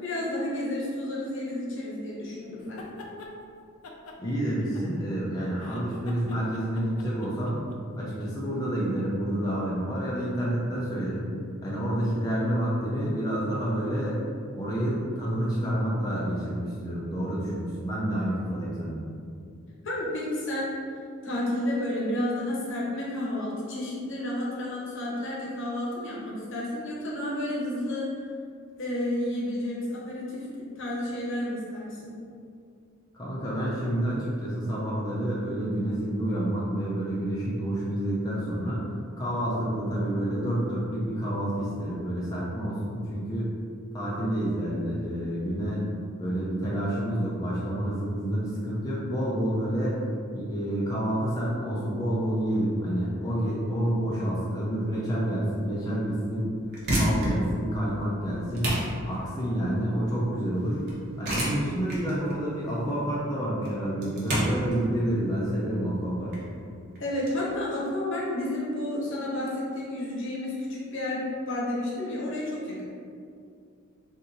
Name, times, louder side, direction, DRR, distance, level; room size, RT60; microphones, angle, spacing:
voice 1, 0.0-2.8 19.8-20.7 21.2-28.1 28.8-30.5 30.8-32.1 67.0-72.8, left 1 dB, 60° left, -5 dB, 0.9 m, -31 dB
sound 1, 2.6-3.3 3.8-5.2 5.6-7.8, left 3 dB, 85° left, 0.5 m, -45 dB
voice 2, 4.2-7.6 8.0-11.3 11.6-14.2 14.5-19.0 33.1-38.8 39.2-43.5 43.9-45.8 46.2-50.0 50.3-56.5 56.9-58.8 59.1-60.8 61.2-66.3, right 1 dB, 20° left, -7 dB, 0.5 m, -29 dB
sound 2, 56.6-67.3, equal, 50° right, 0.9 m, -32 dB
2.8 x 2.6 x 3.7 m, 2.4 s
head